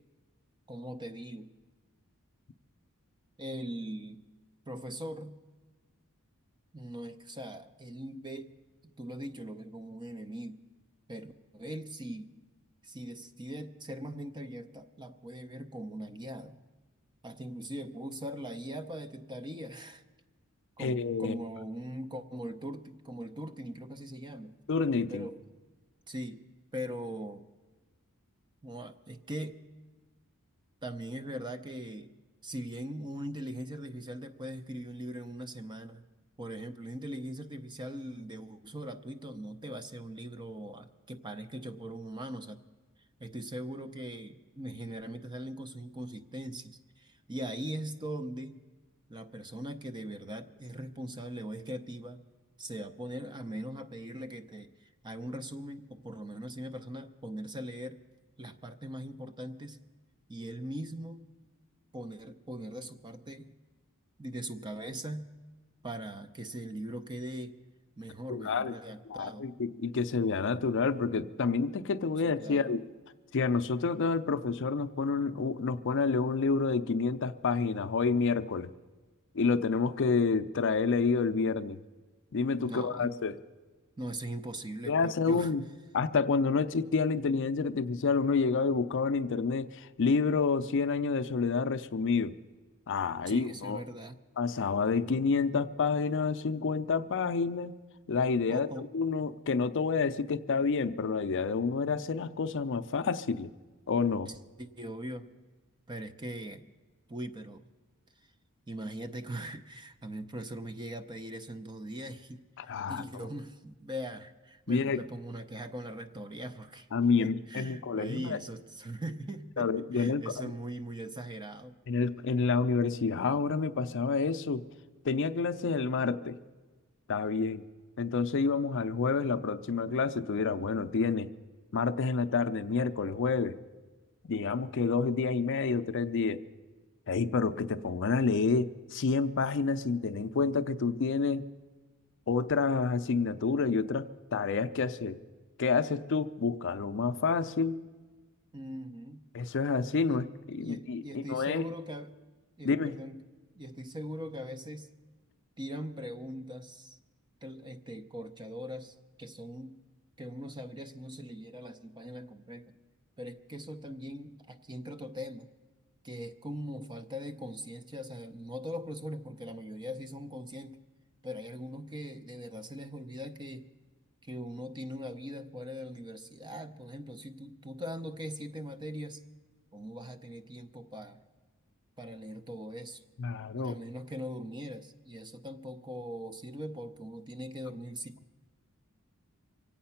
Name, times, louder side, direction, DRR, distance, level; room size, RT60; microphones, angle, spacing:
voice 1, 0.7-1.5 3.4-4.2 4.7-5.4 6.7-8.5 9.0-10.6 11.1-12.3 12.8-16.6 17.2-20.0 20.8-24.5 25.1-25.4 26.1-26.4 26.7-27.4 28.6-29.6 30.8-32.2 32.4-36.1 36.4-42.6 43.2-48.6 49.1-52.2 52.6-58.0 58.4-59.8 60.3-61.3 61.9-63.5 64.2-65.3 65.8-67.6 68.0-69.5 72.2-72.8 82.6-83.2 84.0-85.5 93.3-94.2 98.5-98.9 104.3-105.3 105.9-106.6 107.1-107.6 108.7-116.9 117.2-121.8 148.5-149.2 150.1-150.2 150.6-152.1 152.6-153.2 153.5-154.9 155.6-157.0 157.4-159.8 160.2-162.8 163.2-165.5 166.0-170.8 171.2-173.7 174.2-179.2 179.7-181.2 182.0-183.0 183.5-188.2, equal, 20° right, 9 dB, 0.7 m, -41 dB
voice 2, 20.8-21.4 24.7-25.3 68.3-68.7 69.1-72.8 73.3-78.7 79.3-81.8 82.3-83.4 84.9-85.6 85.9-92.4 92.9-93.8 94.4-97.7 98.1-103.5 103.9-104.3 112.6-113.3 114.7-115.0 116.9-118.4 119.6-120.5 121.9-124.6 125.0-126.4 127.1-127.6 128.0-131.3 131.7-133.6 134.2-136.4 137.1-141.4 142.3-144.1 144.3-145.2 145.6-147.8 149.3-151.7 152.6-152.9 183.2-183.7, left 4 dB, 60° left, 11 dB, 0.5 m, -29 dB
24.0 x 8.6 x 5.7 m, 1.3 s
head